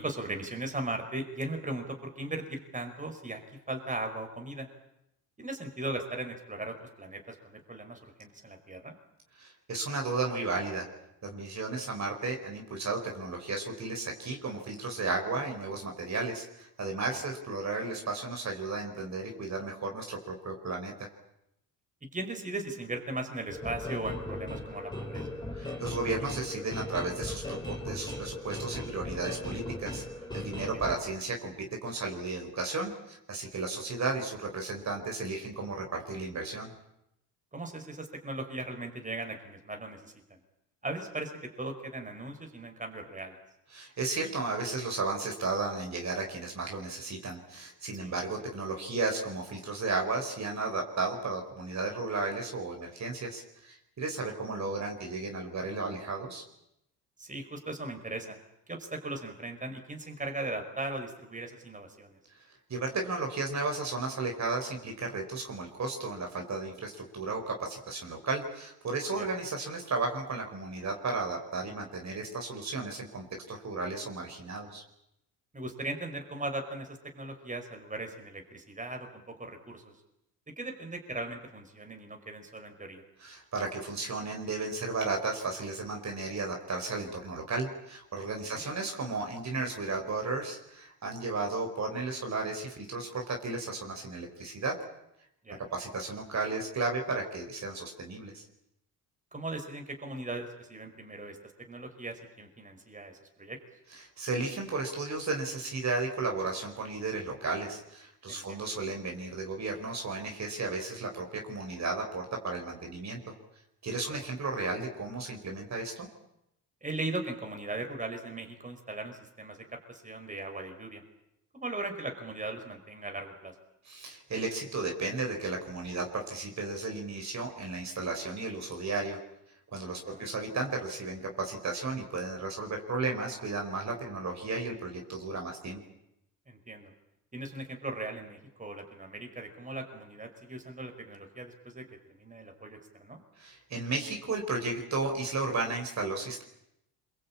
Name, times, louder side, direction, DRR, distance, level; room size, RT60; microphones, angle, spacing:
voice 1, 0.0-4.7 5.4-9.0 17.1-17.2 22.0-25.3 30.5-30.8 37.5-40.4 40.8-43.4 48.0-48.2 57.2-58.4 58.7-62.2 69.2-69.3 75.5-79.9 80.6-83.0 88.4-88.6 95.4-95.6 99.3-103.6 108.3-108.6 114.1-114.3 116.8-121.0 121.5-123.5 130.0-130.3 136.5-136.9 137.3-143.2, right 2 dB, 20° right, 5 dB, 5.3 m, -38 dB
voice 2, 9.4-10.9 11.2-21.1 25.5-30.0 30.3-31.5 31.8-36.7 43.7-56.4 62.3-62.4 62.7-74.8 83.2-94.7 95.7-98.4 103.9-113.3 113.8-116.1 123.8-129.2 129.7-135.8 143.4-146.4, right 3 dB, 45° right, 2 dB, 4.9 m, -34 dB
sound 1, 23.5-31.0, left 1 dB, 10° left, 5.5 m, -38 dB
26.0 x 23.5 x 8.8 m, 0.82 s
supercardioid pair, 75°, 39 cm